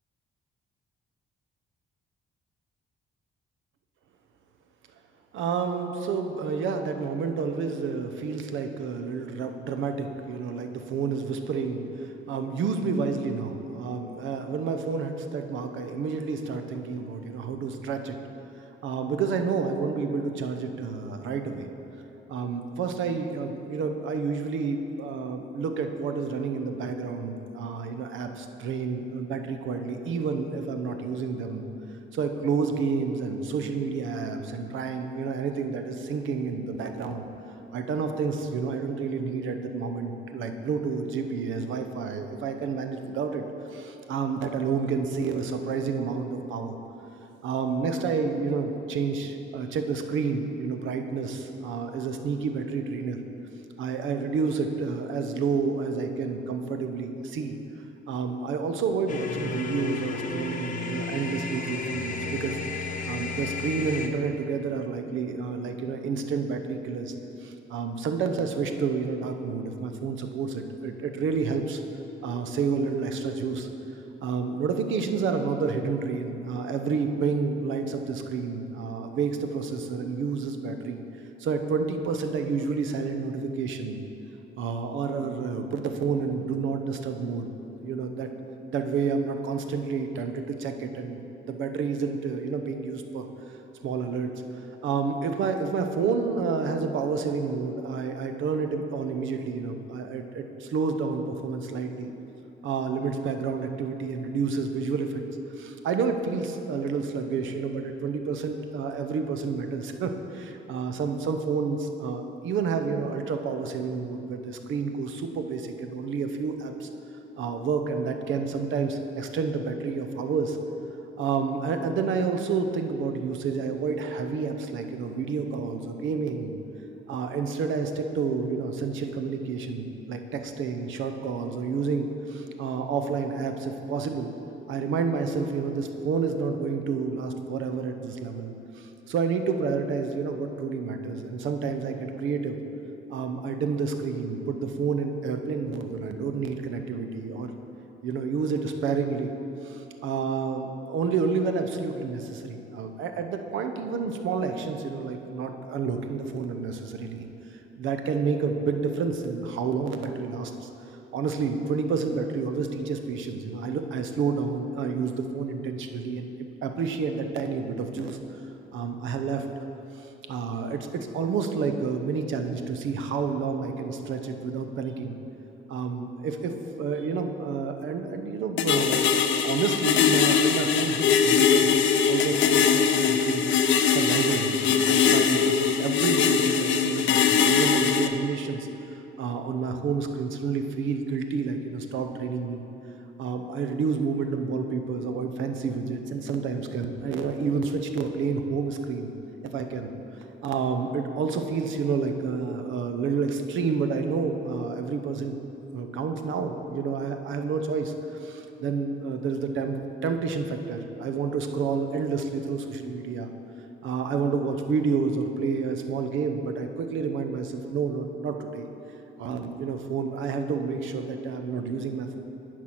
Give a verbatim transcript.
Um, so uh, yeah, that moment always uh, feels like a little dra- dramatic. You know, like the phone is whispering, um, "Use me wisely now." Um, uh, when my phone hits that mark, I immediately start thinking about you know how to stretch it, uh, because I know I won't be able to charge it uh, right away. Um, first, I uh, you know I usually uh, look at what is running in the background. Uh, you know, apps drain battery quietly, even if I'm not using them. So I close games and social media apps and trying you know anything that is syncing in the background. I turn off things you know I don't really need at that moment, like Bluetooth, G P S, Wi-Fi. If I can manage without it, um, that alone can save a surprising amount of power. Um, next, I you know change uh, check the screen. You know, brightness uh, is a sneaky battery drainer. I, I reduce it uh, as low as I can comfortably see. Um, I also avoid watching videos or scrolling you know, endlessly through phones because um, the screen and internet together are likely uh, like you know instant battery killers. Um, sometimes I switch to you know dark mode if my phone supports it. It, it really helps uh, save a little extra juice. Um, notifications are another hidden drain. Uh, every ping lights up the screen, uh, wakes the processor, and uses battery. So at twenty percent, I usually silent notification uh, or, or uh, put the phone in do not disturb mode. You know that that way I'm not constantly tempted to check it, and the battery isn't uh, you know being used for small alerts. Um, if my if my phone uh, has a power saving mode, I, I turn it on immediately. You know, I, it, it slows down performance slightly, uh, limits background activity, and reduces visual effects. I know it feels a little sluggish, you know, but at twenty percent, uh, every percent matters. uh, some some phones uh, even have you know ultra power saving mode where the screen goes super basic and only a few apps uh, work, and that can sometimes extend the battery of hours. Um, and, and then I also think about usage. I avoid heavy apps like you know video calls or gaming. Uh, instead, I stick to you know essential communication like texting, short calls, or using uh, offline apps if possible. I remind myself, you know, this phone is not going to last forever at this level. So I need to prioritize, you know, what truly matters. And sometimes I get creative. Um, I dim the screen, put the phone in airplane mode when I don't need connectivity, or you know, use it sparingly. Uh, only only when absolutely necessary. Uh, at, at that point, even small actions, you know, like not unlocking the phone unnecessarily, that can make a big difference in how long the battery lasts. Honestly, twenty percent battery always teaches patience. You know, I, look, I slow down, I use the phone intentionally, and appreciate that tiny bit of juice um, I have left. Uh, it's it's almost like a mini challenge to see how long I can stretch it without panicking. Um, if if uh, you know, uh, and, and you know, uh, honestly, when I when my phone hits zero, also feels like I'm feeling surviving. I start noticing every little notifications uh, on my home screen suddenly feel guilty, like you know, stop draining me. Um, I reduce movement on wallpapers, avoid fancy widgets, and sometimes can I, you know, even switch to a plain home screen if I can. Um, it also feels, you know, like a, a little extreme, but I know uh, every person uh, counts now. You know, I, I have no choice. Then uh, there is the temp- temptation factor. I want to scroll endlessly through social media. Uh, I want to watch videos or play a small game, but I quickly remind myself, no, no, not today. Um, you know, phone. I have to make sure that I'm not using my phone.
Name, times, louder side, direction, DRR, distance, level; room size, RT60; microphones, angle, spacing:
voice 1, 5.3-18.2 18.8-21.7 22.3-31.7 32.1-37.3 37.7-46.8 47.4-53.2 53.8-57.6 58.1-62.6 63.0-67.1 67.4-71.8 72.2-73.7 74.2-81.0 81.4-84.0 84.6-87.5 87.8-88.3 88.7-93.6 93.8-94.3 94.8-102.1 102.6-105.2 105.6-116.9 117.4-120.6 121.2-126.6 127.1-134.3 134.7-142.6 143.1-147.5 148.0-149.3 149.6-157.3 157.8-160.7 161.1-166.3 166.6-168.2 168.7-169.4 169.9-175.2 175.7-183.5 183.9-192.6 193.2-199.1 199.4-199.9 200.4-205.3 205.7-213.3 213.8-218.7 219.2-222.2, right 5 dB, 75° right, 6 dB, 0.7 m, -29 dB
sound 1, 59.1-64.1, left 4 dB, 40° left, 0.8 m, -33 dB
sound 2, 178.6-188.1, left 7 dB, 75° left, 0.5 m, -22 dB
9.9 x 4.6 x 5.9 m, 3.0 s
cardioid pair, 90°, 20 cm